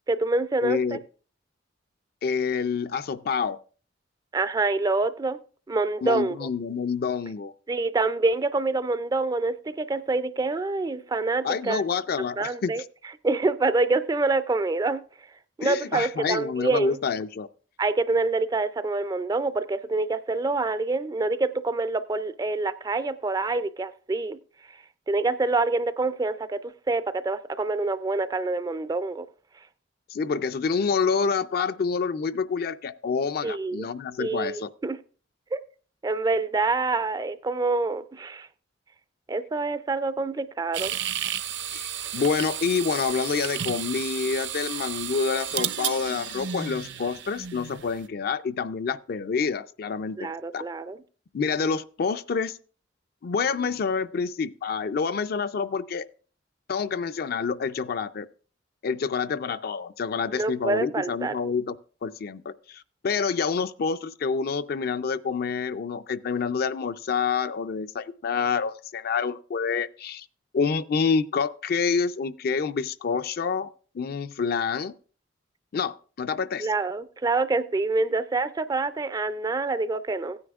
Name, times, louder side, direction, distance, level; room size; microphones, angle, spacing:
voice 1, 0.1-1.0 4.3-5.4 5.7-6.5 7.7-11.8 12.4-12.8 13.2-15.0 15.6-17.0 17.8-24.4 25.1-29.3 33.4-33.9 34.2-35.0 35.5-35.6 36.0-38.5 39.3-41.0 50.2-51.0 60.3-61.3 76.6-80.4, right 3 dB, 20° right, 0.3 m, -26 dB
voice 2, 0.6-1.0 2.2-3.6 6.0-7.5 11.4-12.7 15.6-17.5 30.1-34.7 41.7-50.6 51.3-52.6 53.2-56.1 56.7-58.3 58.8-61.8 62.0-70.3 70.5-73.7 73.9-74.9 75.7-76.7, left 5 dB, 55° left, 0.4 m, -27 dB
sound 1, 40.7-48.0, right 10 dB, 70° right, 0.6 m, -32 dB
16.0 x 9.6 x 2.4 m
head